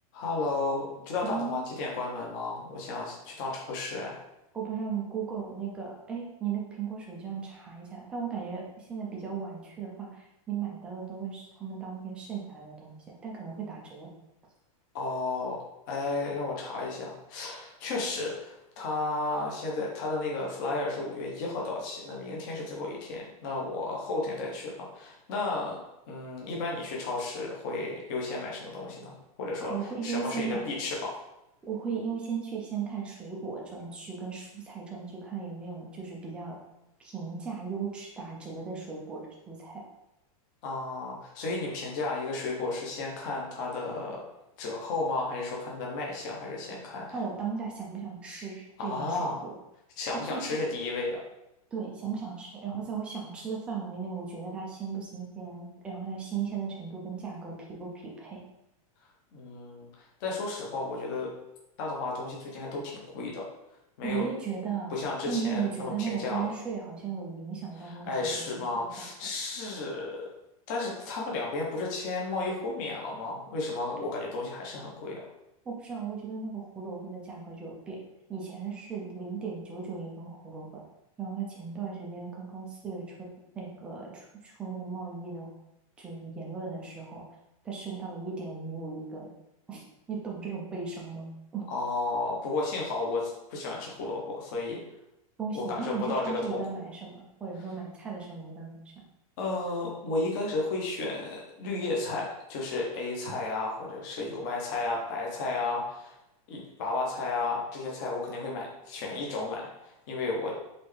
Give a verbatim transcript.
Hello，知道大统华几点关门吗？我想要去趟超市。我不知道你 Google 那个，哎，你那个苹果手机上查一下。但我感觉现在比较晚去的话，你买到的都会是他们当天剩下来的东西，但可能会打折。哦，哎，让我查一下。确实，他现在他的那个 flyer 是五月一号到期，那明天是最后一天，那我后天再去吧。那嗯，一般你去超市会优先买什么东西呢？或者说我会优什么是你的必先吃榜？我会优先去先看水果专区跟蔬菜专区，看有没有就是比较平价优质打折的水果蔬菜。啊，所以你评价一个水果是先看它的折后吗？还是说看它的卖相？还是先看看我当下想不想吃这款水啊果。想不想吃是第一位的？对，想不想吃，然后在我想吃的范围内，我觉得它新不新鲜，然后它新鲜的程度跟价格匹不匹配。嗯，但说实话，我觉得大统华东西最近还都挺贵的，没有你觉不得？像之那你有前那么觉得那个平价了。关税好像有影响到那哎，些是吗？价格？是，但是他们两边不是签贸易互免了吗？为什么我感觉东西还是很贵啊？我不知道，我觉得那个胡萝卜的价格就有变，以前是零点九九一根胡萝卜，然后它前段时间刚刚四月初那个出出那个贸易的，就是言论的时候，它升到了一点五五一个，你懂这种悲伤吗？哦，不过幸好我不喜欢吃胡萝卜，所以恭喜你，我感受不那你去到这个超市一般买痛苦。什么？或者说买菜的时候你一般买啥？呃，我一开始会选绿叶菜，就是 A 菜啊，或者是油麦菜啊、白菜啊、一娃娃菜啊，这些菜我肯定会买，选一种买，因为我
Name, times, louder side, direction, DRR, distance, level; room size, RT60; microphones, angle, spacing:
voice 1, 0.1-4.2 14.9-15.6 15.9-25.8 26.1-29.7 30.0-31.1 40.6-44.2 44.6-47.1 48.8-49.4 50.0-51.2 59.3-59.9 60.2-61.3 61.8-63.4 64.0-64.3 64.9-66.5 67.9-70.2 70.7-75.2 91.7-94.8 95.5-96.6 99.4-106.1 106.5-110.5, left 3 dB, 30° left, -2 dB, 0.8 m, -33 dB
voice 2, 1.2-1.7 4.5-14.1 29.6-30.7 31.6-36.6 37.0-39.8 47.1-49.6 50.2-50.4 51.7-57.9 58.2-58.4 64.0-65.0 65.3-68.4 68.7-69.1 75.7-78.0 78.3-80.9 81.2-83.3 83.5-85.5 86.0-87.2 87.6-89.3 89.7-89.8 90.1-91.7 95.4-98.9, right 6 dB, 5° right, -2 dB, 0.3 m, -36 dB
4.2 x 3.2 x 3.2 m, 0.88 s
supercardioid pair, 180°, 19 cm